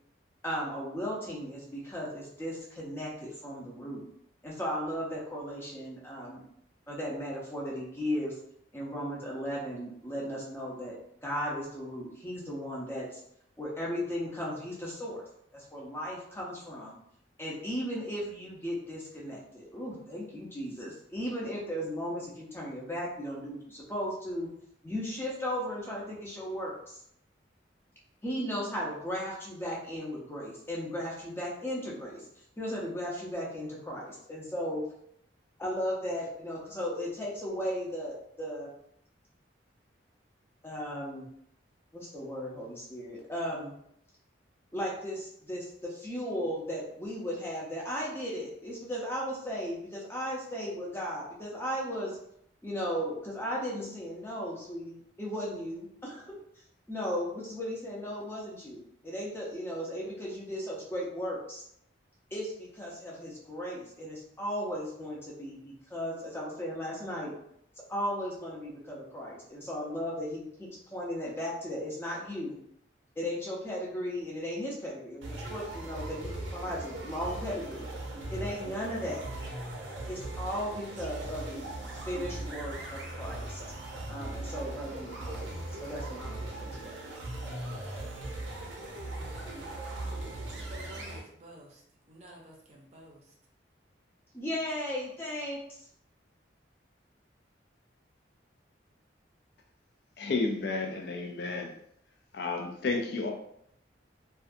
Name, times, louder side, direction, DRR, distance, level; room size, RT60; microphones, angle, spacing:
voice 1, 0.4-4.0 4.4-6.4 6.9-8.3 8.7-13.2 13.6-15.2 15.5-17.0 17.4-24.5 24.8-27.0 28.2-34.8 35.6-38.7 40.6-41.3 41.9-43.7 44.7-52.2 52.6-56.3 56.9-61.6 62.3-67.3 67.9-72.6 73.2-77.9 78.3-79.3 80.1-83.6 84.1-85.5 85.8-87.0 94.3-95.9, equal, 10° left, -4 dB, 0.6 m, -36 dB
sound 1, 75.2-91.2, right 1 dB, 80° right, 0.6 m, -39 dB
voice 2, 90.7-93.4, right 1 dB, 35° right, -1 dB, 0.5 m, -51 dB
voice 3, 100.2-101.8 102.3-103.3, left 3 dB, 60° left, 4 dB, 0.4 m, -31 dB
2.5 x 2.2 x 2.5 m, 0.72 s
head